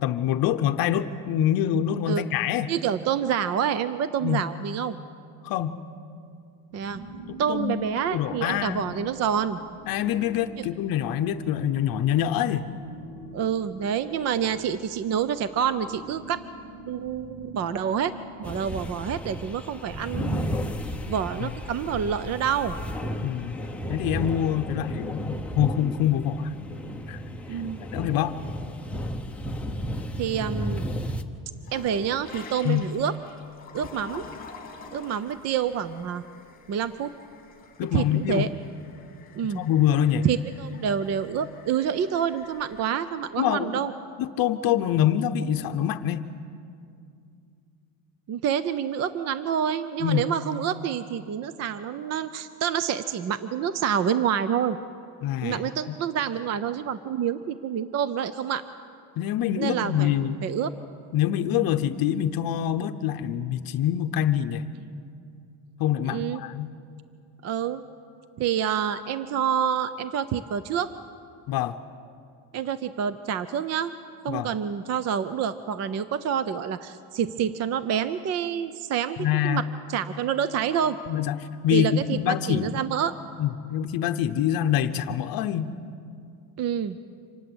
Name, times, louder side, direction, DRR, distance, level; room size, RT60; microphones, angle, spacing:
voice 1, 0.0-2.7 4.2-4.4 5.4-5.8 7.3-7.8 8.1-9.0 9.9-12.7 21.0-21.1 21.4-21.5 23.2-23.5 23.9-26.5 27.1-27.2 27.5-27.6 27.9-28.4 32.6-32.9 37.8-38.5 39.4-40.2 43.4-43.8 44.2-46.3 50.0-50.3 55.2-55.6 55.9-56.0 59.2-60.4 61.1-64.6 65.8-66.7 71.5-71.8 74.3-74.5 79.2-79.7 81.1-82.8 83.4-85.7, left 10 dB, 50° left, 8 dB, 0.8 m, -25 dB
voice 2, 2.7-5.0 6.7-7.0 7.4-9.6 10.6-10.7 13.3-16.4 16.9-18.1 18.4-20.7 21.1-22.8 27.5-27.8 30.2-30.8 31.7-33.2 33.7-34.2 34.9-36.2 36.7-37.1 37.9-38.5 39.4-39.6 40.2-43.9 48.3-54.8 55.4-58.7 59.6-60.1 60.4-60.7 66.0-66.4 67.4-67.8 68.4-70.9 72.5-73.9 74.2-81.0 81.7-83.1 86.6-87.0, right 8 dB, 35° right, 13 dB, 0.5 m, -27 dB
sound 1, 6.7-18.7, right 2 dB, 75° right, 3.8 m, -45 dB
sound 2, 18.4-31.2, equal, 5° left, 0.8 m, -33 dB
sound 3, 30.8-42.8, left 5 dB, 20° left, 2.3 m, -47 dB
26.0 x 19.0 x 7.9 m, 2.4 s
cardioid pair, 165°, 44 cm